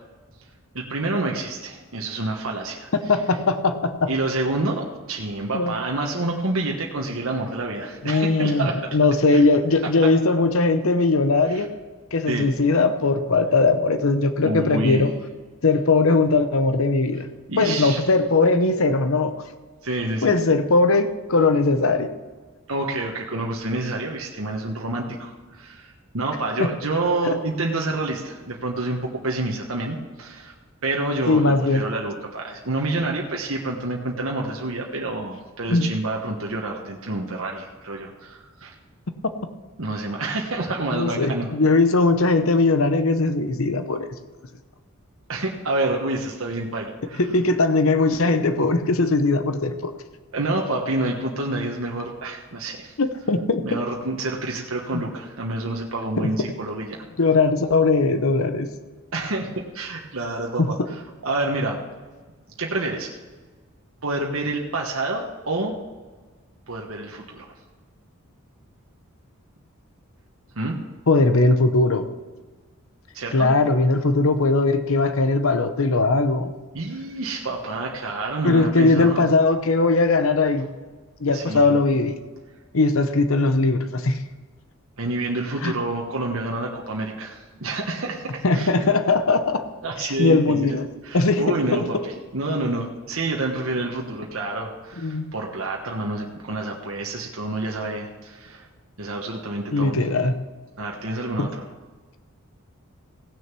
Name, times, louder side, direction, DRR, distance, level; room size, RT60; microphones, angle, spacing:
voice 1, 0.7-2.9 4.1-9.0 9.3-9.4 11.5-11.6 12.3-12.5 14.4-15.1 17.5-18.0 19.8-20.4 22.7-30.5 30.8-38.7 39.8-41.5 45.3-47.2 50.3-52.9 53.6-57.1 59.1-59.5 59.7-60.9 61.2-61.8 62.6-63.1 64.0-65.7 66.7-67.5 70.6-70.8 73.1-73.5 76.7-79.3 81.3-81.8 85.0-88.7 89.8-90.8 91.0-98.7 99.0-100.0 100.8-101.6, right 2 dB, 70° right, 0 dB, 1.2 m, -28 dB
voice 2, 2.9-4.1 5.5-5.7 8.0-11.7 12.1-15.1 15.6-17.3 17.6-19.3 20.2-22.1 26.6-26.7 27.2-27.3 31.3-31.8 35.7-35.9 40.9-44.1 47.2-49.9 53.0-53.8 54.9-55.0 56.2-56.3 57.2-58.7 60.6-60.7 71.1-72.0 73.3-76.5 78.4-80.7 81.2-82.2 82.7-84.2 85.6-85.7 88.4-89.7 90.0-90.9 91.1-91.8 95.0-95.3 99.7-100.4 101.4-101.5, left 3 dB, 70° left, 10 dB, 0.8 m, -20 dB
16.5 x 6.5 x 6.1 m, 1.3 s
head